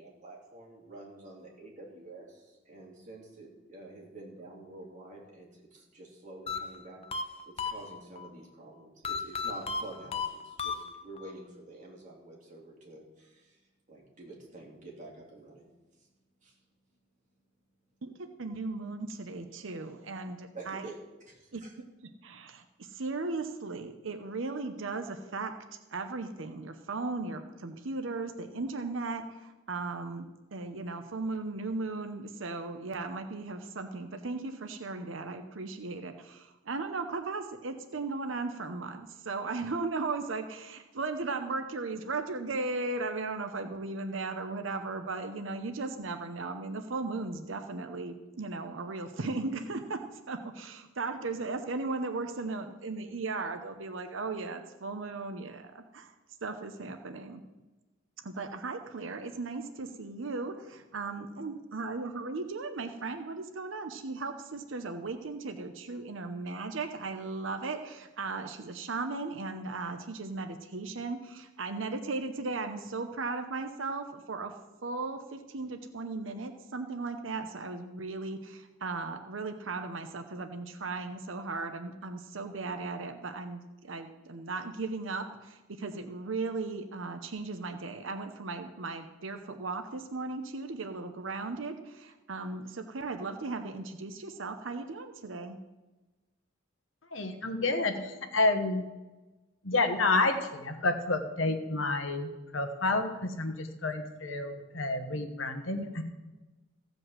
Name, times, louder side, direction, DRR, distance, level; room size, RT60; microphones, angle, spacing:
voice 1, 0.0-7.1 7.5-13.6 13.9-15.7 16.4-16.5 20.0-20.2 20.5-20.9 21.3-21.7, right 2 dB, 40° right, -3 dB, 3.4 m, -48 dB
sound 1, 6.5-8.3 9.0-11.3, left 5 dB, 30° left, 0.6 m, -35 dB
voice 2, 18.0-20.9 21.5-21.6 22.2-25.5 25.9-56.1 56.4-57.4 58.2-74.5 74.8-95.6, right 3 dB, 70° right, 7 dB, 0.8 m, -37 dB
voice 3, 97.1-98.8 99.6-106.0, left 2 dB, 70° left, 7 dB, 1.3 m, -29 dB
15.5 x 5.3 x 7.5 m, 1.1 s
head